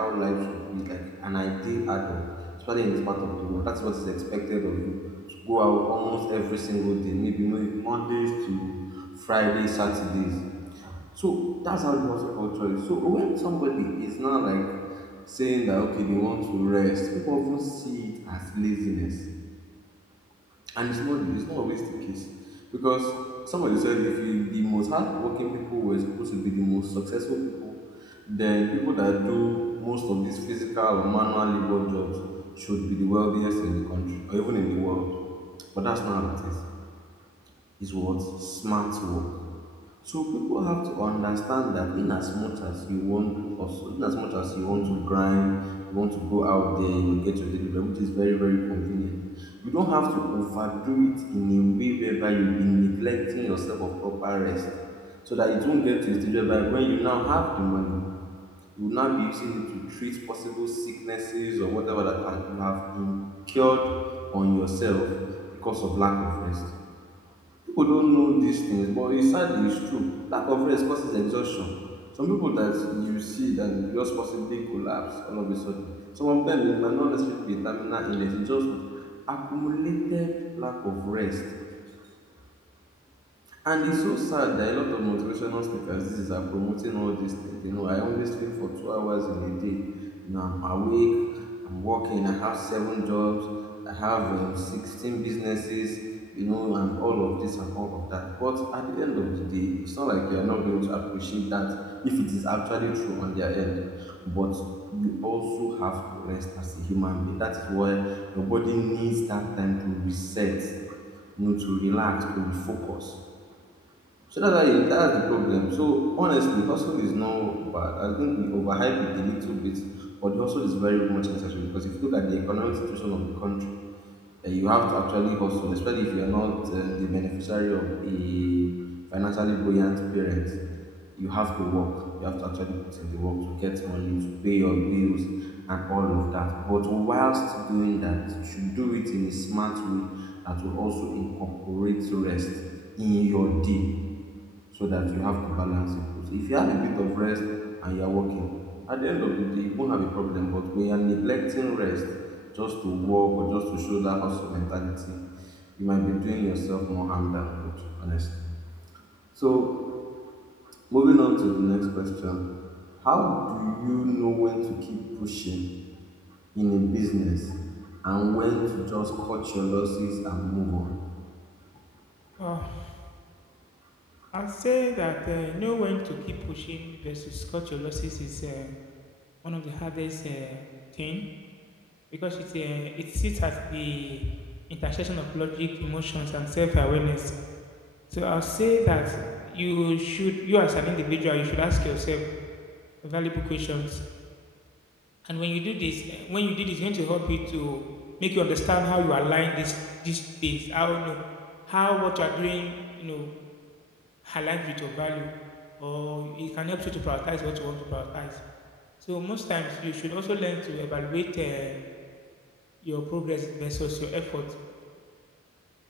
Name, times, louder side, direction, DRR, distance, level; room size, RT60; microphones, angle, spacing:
voice 1, 0.0-2.3 2.6-5.0 5.4-10.4 10.8-14.6 15.3-19.1 20.7-22.2 22.7-23.1 23.5-27.7 28.1-32.1 32.6-35.1 35.7-36.5 37.8-39.2 40.1-54.6 55.3-58.0 58.8-63.1 63.5-63.9 64.3-65.1 65.6-66.6 67.7-71.7 72.2-75.9 76.2-78.8 79.3-81.4 83.6-89.8 90.2-93.5 93.9-96.0 96.3-101.7 102.0-104.6 104.9-108.0 108.3-110.7 111.4-113.2 114.3-119.8 120.2-123.6 124.4-128.7 129.1-130.4 131.2-142.5 143.0-143.9 144.8-147.4 147.8-148.5 148.9-152.0 152.5-155.2 155.8-157.7 158.0-158.3 159.4-159.8 160.9-162.5 163.0-165.6 166.5-167.5 168.0-170.9, right 1 dB, 20° right, 2 dB, 0.8 m, -26 dB
voice 2, 172.4-172.9 174.3-178.7 179.4-180.6 181.0-181.2 182.2-184.3 184.7-187.3 188.1-192.2 193.0-194.0 195.2-197.8 198.2-199.7 200.0-201.2 201.7-203.3 204.2-205.3 205.8-208.4 209.1-211.8 212.8-214.4, left 2 dB, 25° left, 6 dB, 0.4 m, -28 dB
8.4 x 6.3 x 7.0 m, 2.1 s
head